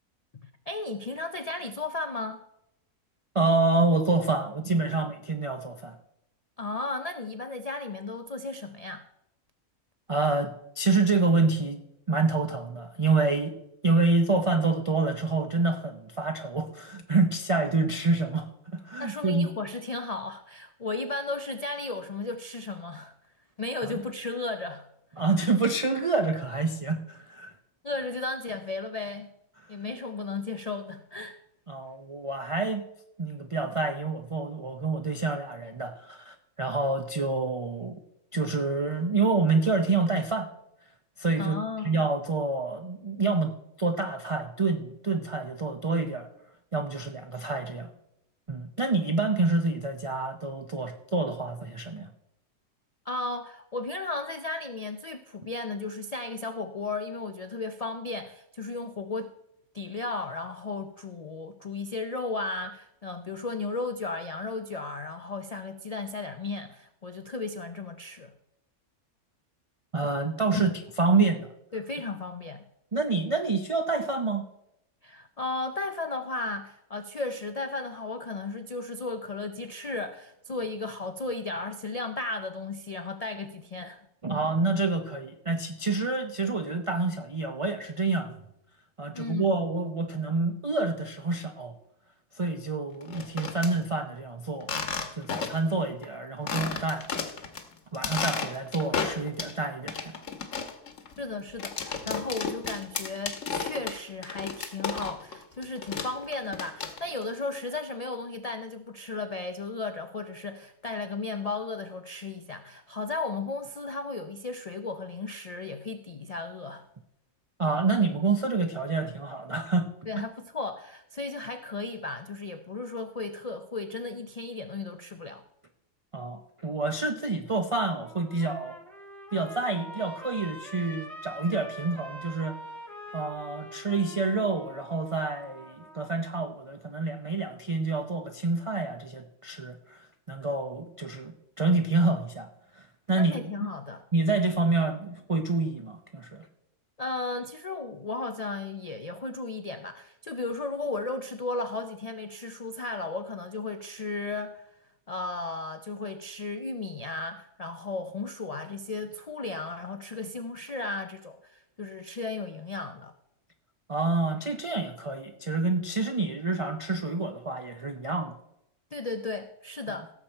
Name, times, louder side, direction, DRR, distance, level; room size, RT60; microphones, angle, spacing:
voice 1, 0.4-2.4 6.6-9.0 19.0-23.1 23.6-24.9 27.8-29.3 29.7-31.4 41.4-42.0 53.1-59.3 59.7-68.3 70.5-70.6 71.7-72.6 75.0-84.1 89.1-89.6 101.2-116.9 120.1-125.4 143.2-144.0 147.0-154.7 155.1-163.1 168.9-170.1, left 3 dB, 75° left, 8 dB, 0.3 m, -35 dB
voice 2, 3.3-6.0 10.1-11.8 12.1-13.5 13.8-19.5 23.8-24.0 25.2-27.5 31.7-32.8 33.2-38.0 38.3-40.5 41.2-41.6 41.8-46.3 46.7-47.9 48.5-52.1 69.9-70.7 71.0-71.5 72.9-74.4 84.2-88.4 89.0-91.8 92.3-94.7 95.1-97.1 97.9-100.1 117.6-119.9 120.2-120.3 126.1-128.8 129.3-132.6 133.1-143.5 144.1-146.5 163.9-168.3 169.9-170.0, right 3 dB, 35° right, 5 dB, 0.5 m, -27 dB
sound 1, 93.0-93.7 94.6-95.7 96.0-96.1 96.5-97.6 97.9-99.6 99.9-105.4 105.6-107.2, left 5 dB, 60° left, 1.5 m, -33 dB
Trumpet, 127.7-136.1, right 1 dB, ahead, 1.2 m, -45 dB
17.0 x 7.2 x 4.4 m, 0.82 s
omnidirectional pair, 1.5 m